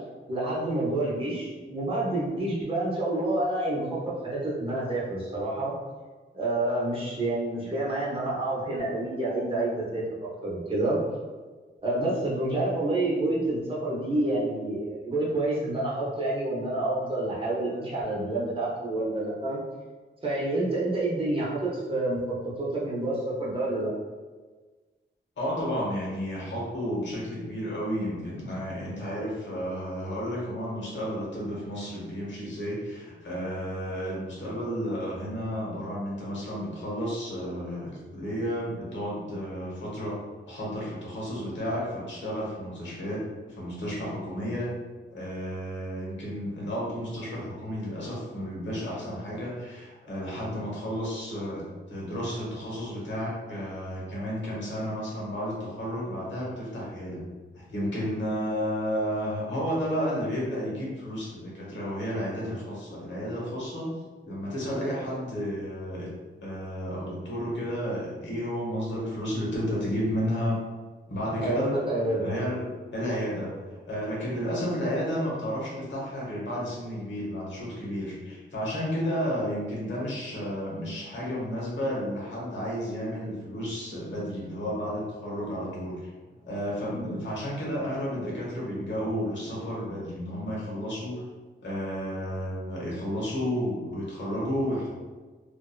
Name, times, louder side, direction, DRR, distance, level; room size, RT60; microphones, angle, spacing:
voice 1, 0.3-5.7 6.3-11.0 11.8-19.6 20.2-23.9 71.3-72.3 86.8-87.2, right 2 dB, 30° right, -6 dB, 0.8 m, -28 dB
voice 2, 25.4-40.2 40.5-44.7 45.1-57.2 57.5-63.9 64.2-66.1 66.4-70.6 71.1-71.7 72.2-72.6 72.9-73.5 73.9-86.1 86.5-91.2 91.6-94.9, equal, 70° left, -5 dB, 1.0 m, -32 dB
2.6 x 2.4 x 2.3 m, 1.3 s
wide cardioid pair, 145°, 20 cm